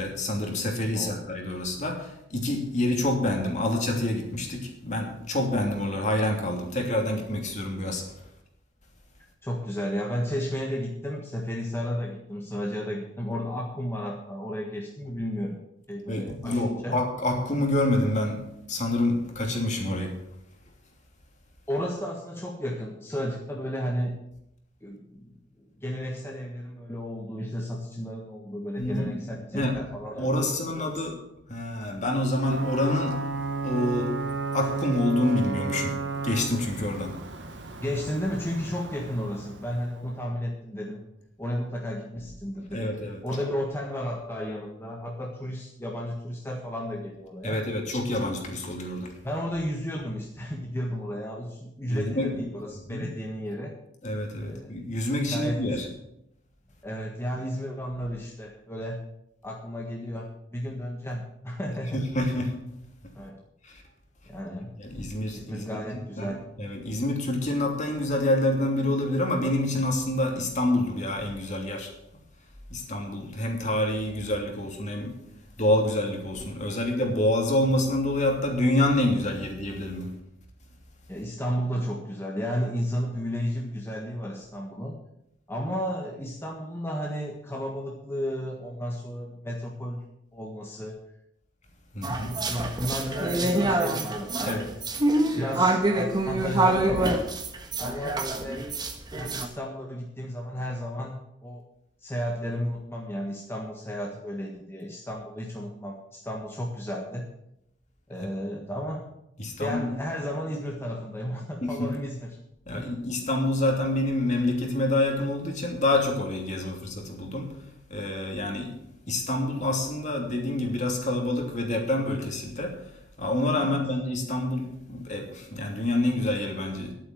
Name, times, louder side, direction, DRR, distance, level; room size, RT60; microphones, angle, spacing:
voice 1, 0.0-8.0 16.1-18.4 18.7-20.1 28.8-29.1 29.5-29.8 30.2-31.1 31.5-33.3 33.6-34.2 34.5-36.0 36.2-37.2 42.7-43.2 47.4-49.1 51.9-52.4 52.9-53.1 54.0-55.9 61.9-62.5 63.7-63.8 64.8-65.8 66.2-71.9 72.7-75.1 75.6-80.1 91.9-92.3 94.4-94.7 109.4-109.9 111.6-111.9 112.7-117.6 117.9-118.8 119.1-122.8 123.2-126.9, left 1 dB, 40° left, 2 dB, 3.0 m, -27 dB
voice 2, 9.4-15.6 15.9-17.0 21.7-24.2 24.8-30.3 30.8-31.0 37.8-41.0 41.4-42.9 43.2-47.6 49.2-53.7 54.4-54.8 55.3-55.8 56.8-59.0 59.4-62.0 63.1-63.4 64.3-64.7 65.3-66.5 81.1-85.0 85.5-90.0 90.3-91.0 92.0-94.7 95.4-97.3 97.8-98.6 99.1-101.6 102.0-107.3 108.1-109.1 109.6-112.3 112.7-112.9 123.6-123.8, equal, 15° left, -1 dB, 1.6 m, -33 dB
Ocean / Boat Water vehicle / Alarm, 32.4-40.0, right 4 dB, 75° right, 1.5 m, -33 dB
sound 1, 92.0-99.5, right 2 dB, 25° right, 1.4 m, -26 dB
11.0 x 8.9 x 7.6 m, 0.81 s
head